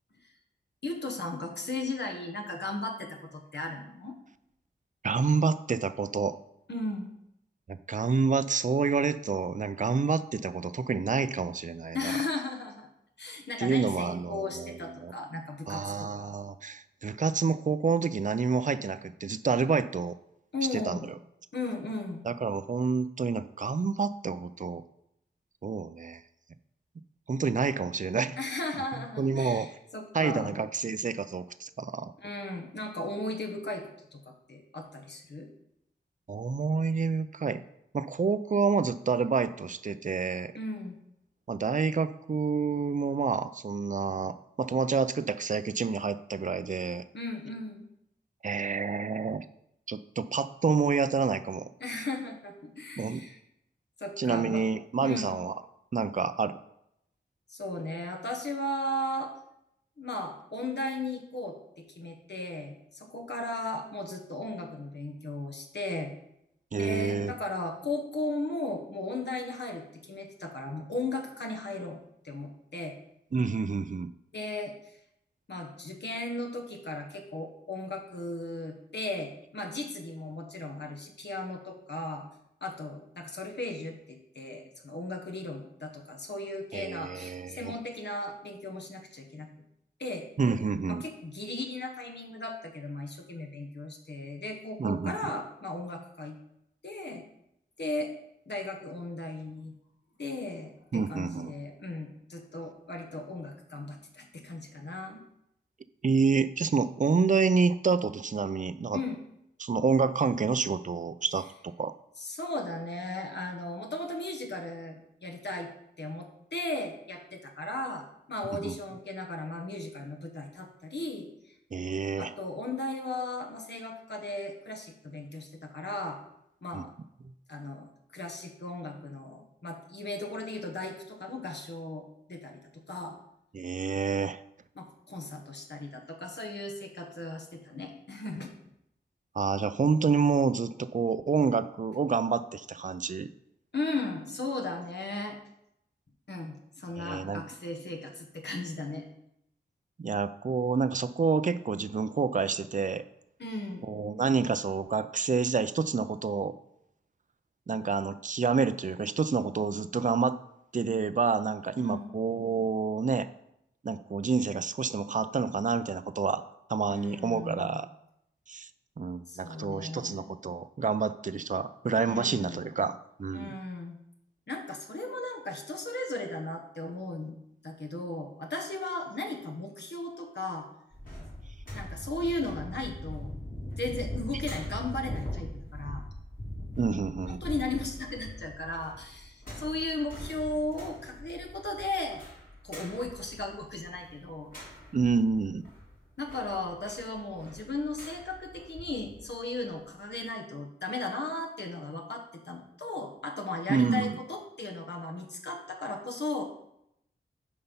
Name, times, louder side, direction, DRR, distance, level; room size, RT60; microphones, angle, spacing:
voice 1, 0.8-4.1 6.7-7.1 11.9-12.9 13.2-16.4 20.5-21.1 21.5-22.3 28.4-30.5 32.2-35.5 40.5-41.0 47.1-47.9 51.8-53.4 54.0-54.6 55.0-55.3 57.5-59.3 60.0-66.1 66.8-72.0 72.2-72.9 74.3-74.7 75.5-82.3 82.6-89.5 90.0-90.3 90.9-96.4 96.8-97.2 97.8-98.1 98.5-99.7 100.2-105.2 108.9-109.2 112.2-115.7 116.0-121.5 122.2-126.2 126.6-127.0 127.5-133.2 134.7-138.5 143.7-145.4 146.3-149.1 153.4-153.9 161.8-162.1 166.9-167.8 169.3-170.4 172.1-172.6 173.3-174.0 174.5-177.4 177.6-180.7 181.7-183.3 183.8-186.0 187.3-192.2 192.6-194.5 196.2-206.4, left 2 dB, 70° left, 3 dB, 1.4 m, -36 dB
voice 2, 5.0-6.3 7.7-12.1 13.6-15.1 15.7-20.1 20.7-21.1 22.3-24.8 25.6-26.2 27.3-28.4 29.2-29.7 30.1-32.1 36.3-37.6 37.9-40.5 41.5-47.0 48.4-49.4 49.9-51.7 53.0-53.2 54.2-55.5 55.9-56.5 66.7-67.3 73.3-74.1 86.7-87.7 90.4-91.0 94.8-95.1 100.9-101.5 106.0-109.0 109.6-111.9 118.5-118.8 121.7-122.3 126.7-126.8 133.5-134.4 139.3-143.3 147.0-147.4 150.0-153.0 153.9-156.5 157.7-160.4 160.7-163.3 163.8-166.4 166.7-167.9 168.5-168.7 169.0-173.5 186.8-187.4 194.9-195.6 203.7-204.2, right 5 dB, 45° right, 13 dB, 0.4 m, -28 dB
sound 1, 180.9-199.3 199.7-199.8, left 1 dB, 50° left, 3.5 m, -42 dB
8.0 x 5.5 x 5.5 m, 0.78 s
wide cardioid pair, 80°, 18 cm